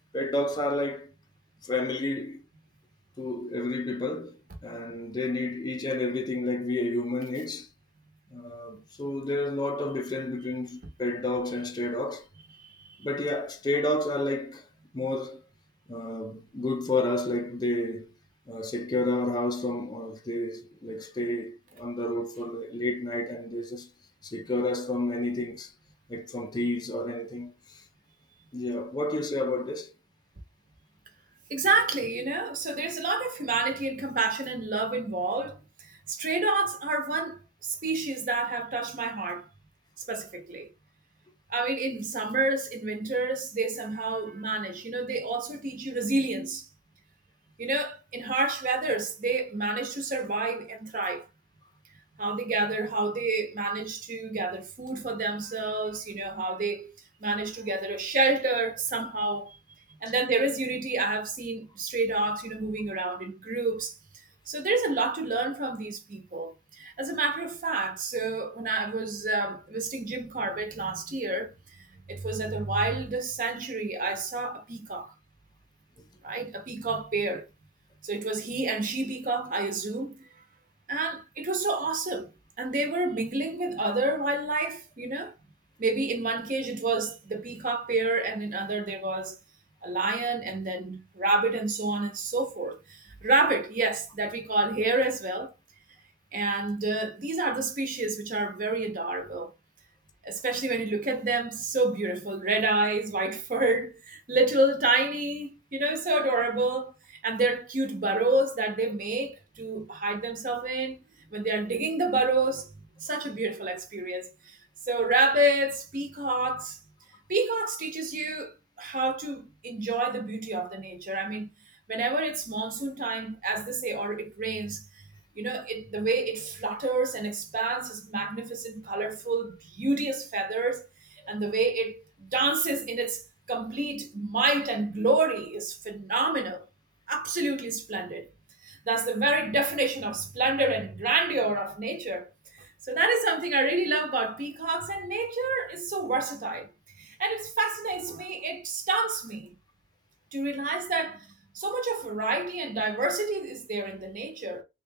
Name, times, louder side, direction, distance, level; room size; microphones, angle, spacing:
voice 1, 0.1-1.1 1.6-2.4 3.2-4.4 4.6-7.7 8.3-12.3 13.0-14.7 14.9-15.4 15.9-18.1 18.5-23.9 24.2-25.7 26.1-27.8 28.5-29.9, left 2 dB, 20° left, 0.4 m, -30 dB
voice 2, 12.6-13.0 31.5-39.5 40.1-40.7 41.5-46.7 47.6-51.3 52.2-56.9 57.2-59.6 60.0-71.5 72.1-75.1 76.2-77.5 78.0-80.3 80.9-82.3 82.6-85.3 85.8-89.4 89.8-95.5 96.3-99.5 100.2-111.0 111.3-112.7 113.0-114.6 114.9-116.8 117.3-121.5 121.9-124.8 125.3-130.8 131.1-133.2 133.5-136.6 137.1-138.3 138.6-146.7 147.0-149.5 150.3-151.3 151.5-154.6, right 3 dB, 45° right, 0.8 m, -29 dB
3.7 x 2.3 x 3.4 m
head